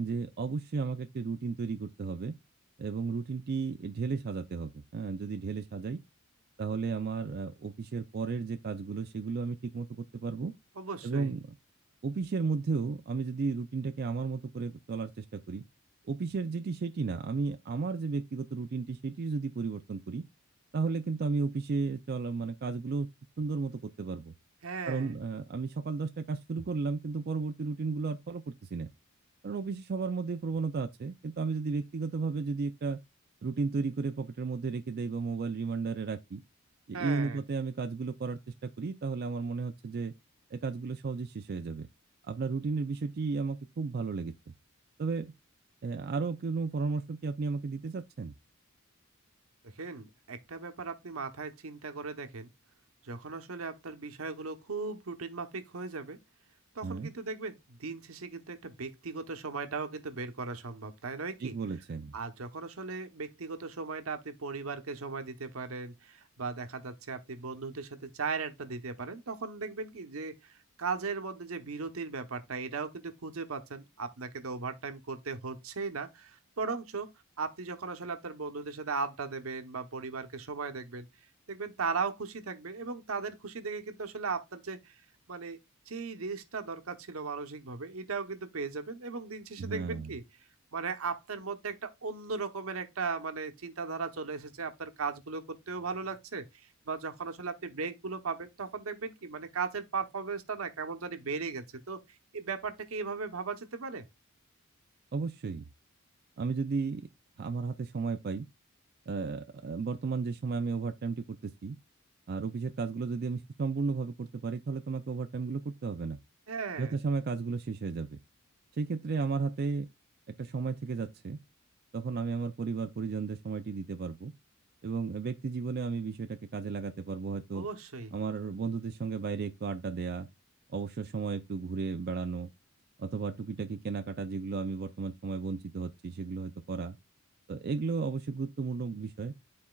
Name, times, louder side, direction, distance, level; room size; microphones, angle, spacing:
voice 1, 0.0-2.3 2.8-6.0 6.6-10.5 11.0-11.4 12.0-15.6 16.1-20.2 20.7-23.1 23.4-24.3 24.9-28.9 29.4-33.0 33.4-36.4 36.9-40.1 40.5-41.9 42.3-44.3 45.0-45.3 45.8-48.3 56.8-57.1 61.4-62.1 89.6-90.1 105.1-105.7 106.4-107.1 107.4-108.5 109.1-111.8 112.3-116.2 116.8-118.2 118.8-119.9 120.3-121.4 121.9-124.3 124.8-127.7 128.1-130.3 130.7-132.5 133.0-137.0 137.5-139.3, right 4 dB, 50° right, 0.4 m, -34 dB
voice 2, 10.8-11.3 24.6-25.2 36.9-37.4 49.6-52.5 53.0-56.2 56.7-61.5 62.1-77.1 77.4-81.1 81.5-85.0 85.3-85.6 85.9-90.2 90.7-102.0 102.3-104.0 116.5-117.0 127.5-128.1, right 4 dB, 80° right, 0.9 m, -37 dB
11.5 x 4.2 x 2.3 m
head